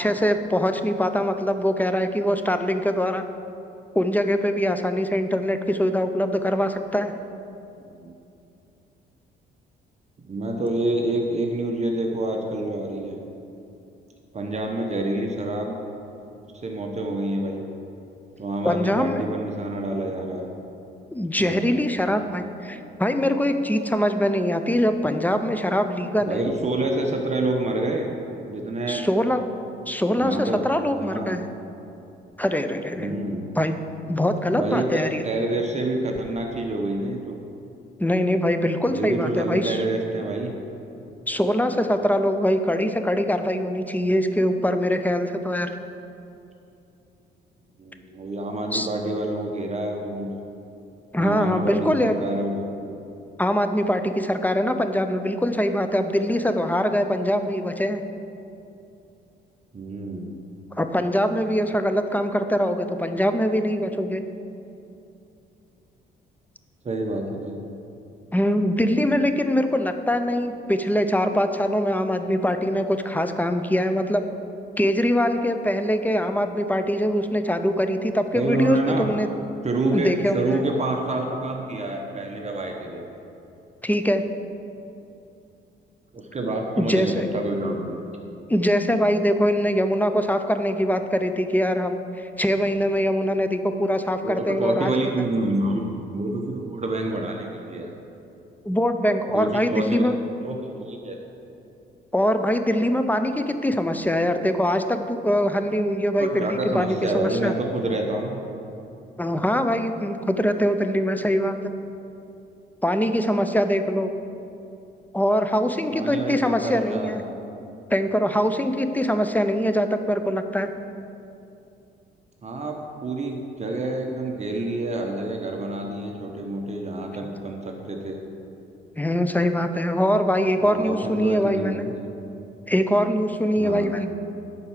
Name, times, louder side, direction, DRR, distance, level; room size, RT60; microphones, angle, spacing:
voice 1, 0.0-3.2 4.0-7.1 18.6-19.2 21.1-26.4 28.9-29.4 29.9-31.4 32.4-33.2 33.5-33.8 34.1-35.2 38.0-39.8 41.3-45.7 48.7-48.9 51.1-52.1 53.4-58.0 60.8-64.2 68.3-74.2 74.8-79.3 79.9-80.6 83.8-84.2 86.8-87.3 88.5-94.9 98.7-100.1 102.1-107.5 109.2-111.6 112.8-114.1 115.1-117.2 117.9-120.7 129.0-131.9 132.7-134.1, equal, 10° left, 8 dB, 0.6 m, -23 dB
voice 2, 7.8-8.1 10.2-13.2 14.3-15.7 16.5-17.6 18.4-20.5 21.4-21.8 26.2-28.1 28.5-29.1 30.2-30.6 31.0-31.4 33.0-33.5 34.5-37.4 38.9-40.6 47.8-50.4 51.2-52.6 59.7-60.3 66.8-67.6 78.3-79.1 79.6-83.0 86.1-88.1 94.2-97.9 99.3-100.1 100.4-101.2 106.2-108.4 115.9-117.3 122.4-128.2 130.6-132.1 133.6-134.0, right 2 dB, 35° right, 2 dB, 1.1 m, -28 dB
10.5 x 4.6 x 7.3 m, 2.7 s
cardioid pair, 90°, 20 cm